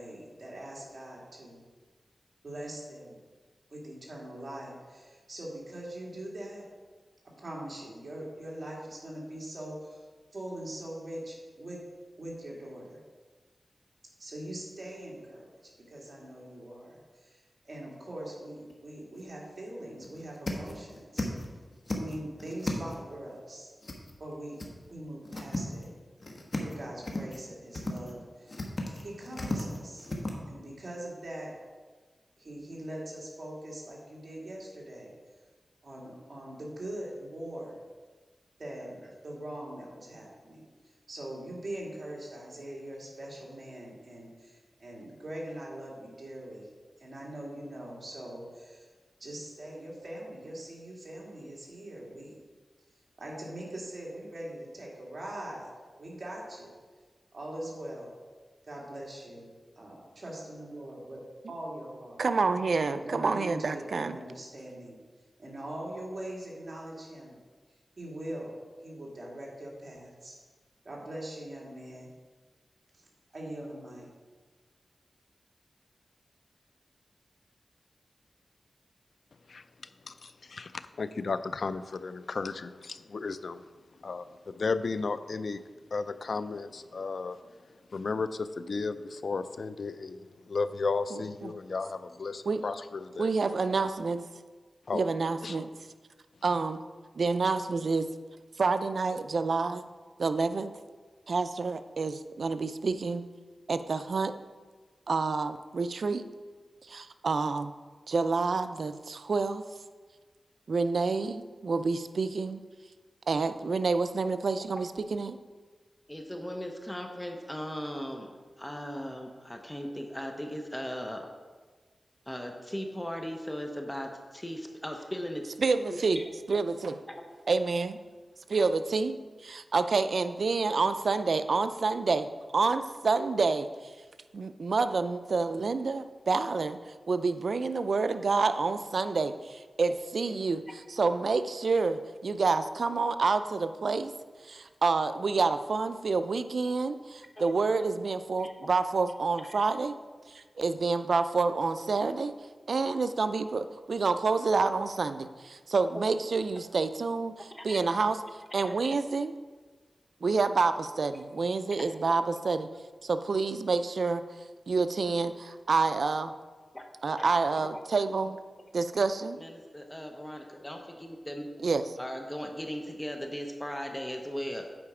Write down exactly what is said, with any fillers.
that ask God to bless them with eternal life. So because you do that, I promise you, your, your life is going to be so full and so rich with, with your daughter. So you stay encouraged, because I know you are. And of course, we, we, we have feelings, we have emotions. I mean, things bother us, but we, we move past it through God's grace and His love. He covers us. And because of that, He, he lets us focus, like you did yesterday, on, on the good more than the wrong that was happening. So you be encouraged, Isaiah. You're a special man, and, and Greg and I love you dearly, and I know you know. So just stay, your family, your C U family is here. We, like Tamika said, we ready to take a ride. We got you. All is well. God bless you. Uh, trust in the Lord with all your heart. Come on here. Come on here, Doctor Conner. Understanding. In all your ways, acknowledge Him. He will. He will direct your paths. God bless you, young man. I yield the mic. Thank you, Doctor Conner, for that encouraging wisdom. Uh, if there be no any other comments, uh, remember to forgive before offended. And love you all. See you, and y'all have a blessed we, and prosperous day. We have announcements. Oh. We have announcements. Um, the announcements is Friday night, July the eleventh. Pastor is going to be speaking at the Hunt uh, retreat. Um, July the twelfth, Renee will be speaking at, Renee, what's the name of the place you're going to be speaking at? It's a women's conference. Um, uh, I can't think, I think it's a, a tea party, so it's about tea, oh, spilling the tea. Spill the tea, spill the tea. Amen. Spill the tea. Okay, and then on Sunday, on Sunday, on Sunday, Mother Linda Ballard will be bringing the Word of God on Sunday at C U. So make sure you guys come on out to the place. Uh, we got a fun-filled weekend. The Word is being for, brought forth on Friday. It's being brought forth on Saturday. And it's going to be, we're going to close it out on Sunday. So make sure you stay tuned, be in the house. And Wednesday, we have Bible study. Wednesday is Bible study. So please make sure you attend. I uh, uh, I uh, table discussion. Minister uh, Veronica, don't forget them. Yes. Are going getting together this Friday as well.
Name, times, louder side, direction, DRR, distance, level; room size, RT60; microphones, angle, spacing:
voice 1, 0.0-1.6 2.4-3.2 3.7-6.6 7.2-10.1 10.3-11.8 12.2-13.0 14.2-15.5 15.9-21.3 21.9-23.7 24.2-24.6 24.9-25.9 26.6-28.6 29.0-30.1 30.5-31.5 32.4-35.1 35.8-37.8 38.6-40.6 41.1-46.7 47.0-48.9 49.2-52.4 53.2-55.7 56.0-56.7 57.3-58.1 58.7-61.2 61.5-62.3 62.9-65.0 65.4-67.4 68.0-68.6 68.8-70.4 70.8-72.1 72.9-73.0 73.3-74.1, right 1 dB, 50° right, -3 dB, 2.3 m, -42 dB
sound 1, 18.3-18.7 19.1-19.2 19.6-19.7 20.0-21.4 21.7-23.1 23.8-24.3 24.6-24.7 25.1-25.9 26.2-26.7 27.0-27.4 27.7-28.1 28.5-30.3, left 2 dB, 40° left, 1.2 m, -35 dB
voice 2, 62.2-64.2 91.1-91.5 92.5-92.6 93.2-94.2 94.9-95.7 96.4-96.8 97.2-98.1 98.6-99.8 100.2-100.7 101.3-103.2 103.7-104.3 105.1-106.2 106.9-107.7 108.1-109.6 110.7-112.6 113.3-115.4 125.6-126.2 126.5-126.9 127.5-128.0 128.5-129.1 129.4-132.3 132.5-133.7 134.3-136.8 137.1-144.1 144.4-149.9 150.3-152.3 152.7-157.3 157.6-158.2 158.5-159.3 160.2-162.7 163.0-164.2 164.7-166.3 167.0-168.4 168.7-169.4 171.6-171.8, right 4 dB, 70° right, 10 dB, 0.4 m, -28 dB
voice 3, 80.1-83.6 84.0-85.6 85.9-87.4 87.9-93.3 94.9-95.1 95.4-95.6, left 4 dB, 70° left, 13 dB, 0.3 m, -34 dB
voice 4, 116.1-118.3 118.6-121.3 122.3-125.5 125.9-126.2 127.1-127.2 140.3-140.4 147.4-147.5 148.4-148.7 149.5-149.6 155.9-156.1 157.5-157.8 158.7-158.8 161.8-161.9 166.7-166.8 167.2-167.3 168.2-168.3 169.3-171.5 172.0-174.7, equal, 10° left, 3 dB, 0.9 m, -38 dB
8.6 x 5.0 x 4.8 m, 1.4 s
wide cardioid pair, 80°, 0 cm